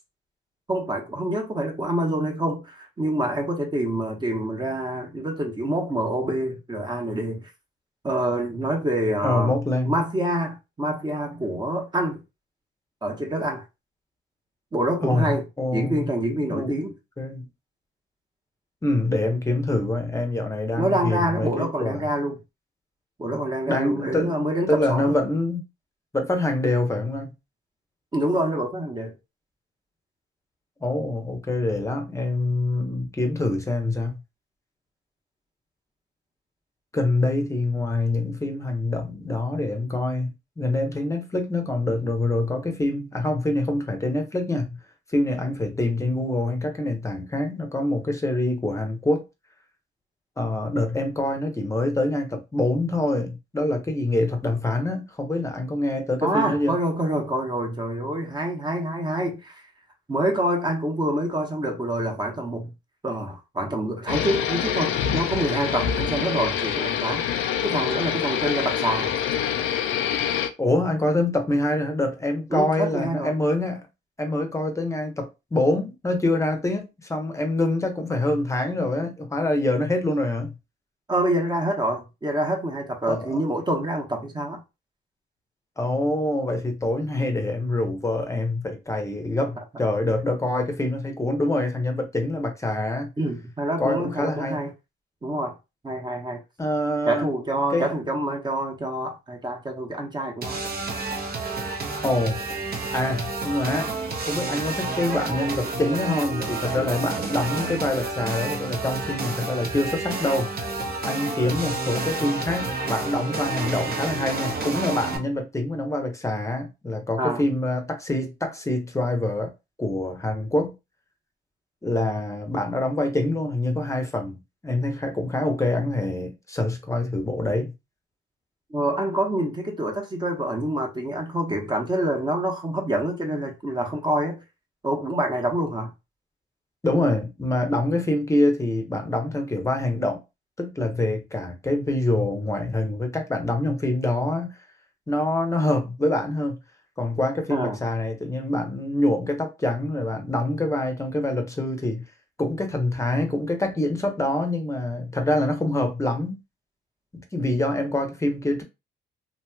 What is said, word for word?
Không phải không nhớ có phải là của Amazon hay không, nhưng mà em có thể tìm ờ, tìm ra với tên chữ mốt, M O B R A N D. Ờ, nói về ờ, Ờ, Mobland. mafia mafia của Anh ở trên đất Anh. Bộ đó cũng hay, Ồ, diễn viên toàn diễn viên nổi tiếng. ok. Ừ, để em kiếm thử coi. Em dạo này Nó đang đang ra, ghiền nó mấy bộ cái đó còn của đang ra luôn, bộ đó còn đang ra luôn, đang đến tức ờ, mới đến tức tập là nó sáu. vẫn vẫn phát hành đều phải không anh? Đúng rồi, nó vẫn phát hành đều. Ồ, ok, để lát em kiếm thử xem sao. Gần đây thì ngoài những phim hành động đó để em coi, gần đây em thấy Netflix nó còn đợt rồi vừa rồi có cái phim, à không, phim này không phải trên Netflix nha. Phim này anh phải tìm trên Google hay các cái nền tảng khác. Nó có một cái series của Hàn Quốc. Ờ, đợt em coi nó chỉ mới tới ngay tập bốn thôi. Đó là cái gì nghệ thuật đàm phán á. Không biết là anh có nghe tới cái phim đó À, coi chưa? rồi, coi rồi, coi rồi, trời ơi, hay, hay, hay, hay. Mới coi, anh cũng vừa mới coi xong đợt vừa rồi là khoảng tầm một ờ, khoảng tầm tháng trước, tháng trước thôi. Nó có mười hai tập, anh xem hết rồi, thì cái phán. Cái thằng đó là cái thằng tên là Bạch Sàng. Ủa anh coi tới tập mười hai rồi hả? Đợt em Ừ, coi hết mười hai là rồi. em mới nghe, em mới coi tới ngay tập bốn, nó chưa ra tiếp, xong em ngưng chắc cũng phải hơn tháng rồi á, hóa ra giờ nó hết luôn rồi hả? Ờ, bây giờ nó ra hết rồi, bây giờ ra hết mười hai tập rồi, thì như Ờ, mỗi tuần ra một tập hay sao á. ồ, vậy thì tối nay để em rủ vợ em phải cày gấp. Trời, đợt đó coi cái phim nó thấy cuốn, đúng rồi, thằng nhân vật chính là Bạch Xà á, Ừ, hay đó coi cũng cũng khá là cũng hay. hay. Đúng rồi, hay, hay, hay. Trả Ờ, thù cho trả cái thù cho cho cho ai ta, trả thù cho anh trai của nó. ồ à nhưng mà á, không biết anh có thích cái bạn nhân vật chính đó không? Thì thật ra là bạn đóng cái vai Bạch Xà đó, gọi là trong phim này thật ra là chưa xuất sắc đâu. Anh kiếm một số cái phim khác bạn đóng vai hành động khá là hay nha, cũng là bạn nhân vật chính mà đóng vai Bạch Xà á, là có cái À, phim ờ, Taxi Taxi Driver á, của Hàn Quốc, là bạn đã đóng vai chính luôn, hình như có hai phần. Em thấy khá, cũng khá ok, anh có thể search coi thử bộ đấy. ờ, anh có nhìn thấy cái tựa Taxi Driver nhưng mà tự nhiên anh không kiểu cảm thấy là nó nó không hấp dẫn á, cho nên là là không coi á. Ủa, cũng bạn này đóng luôn hả? Đúng rồi, mà đóng cái phim kia thì bạn đóng theo kiểu vai hành động, tức là về cả cái visual ngoại hình với cách bạn đóng trong phim đó á, nó nó hợp với bạn hơn. Còn qua cái phim Bạch À, Xà này tự nhiên bạn nhuộm cái tóc trắng rồi bạn đóng cái vai trong cái vai luật sư thì cũng cái thần thái, cũng cái cách diễn xuất đó, nhưng mà thật ra là nó không hợp lắm. Vì do em coi cái phim kia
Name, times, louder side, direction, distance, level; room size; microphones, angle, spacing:
voice 1, 0.7-7.5 8.0-9.5 9.8-12.2 13.0-13.6 14.7-15.5 15.7-16.9 20.7-22.4 23.2-25.1 28.1-29.1 56.2-59.6 60.1-62.7 63.0-69.2 72.5-73.3 81.1-84.6 89.6-89.7 93.2-94.7 95.2-95.5 95.8-96.4 97.1-100.6 117.2-117.5 128.7-134.4 134.8-135.9 147.5-147.8, right 1 dB, 20° right, 0.9 m, -26 dB
voice 2, 9.2-9.9 15.0-16.1 16.5-16.7 17.2-17.5 18.8-22.1 23.7-24.3 24.7-25.6 26.1-27.3 30.8-34.2 36.9-44.8 45.1-49.2 50.4-56.7 70.6-73.8 74.2-80.5 83.1-83.4 85.8-93.1 93.8-94.6 96.6-97.3 97.7-97.9 102.0-102.4 102.9-103.9 104.3-110.5 111.0-119.5 119.8-120.7 121.8-127.7 136.8-140.2 140.6-144.5 145.1-146.6 147.0-152.0 152.4-156.4 157.1-158.6, left 2 dB, 15° left, 0.8 m, -25 dB
sound 1, 64.1-70.5, left 9 dB, 85° left, 0.5 m, -26 dB
sound 2, 100.4-115.2, right 3 dB, 50° right, 0.9 m, -30 dB
3.0 x 2.8 x 2.2 m
cardioid pair, 90°, 20 cm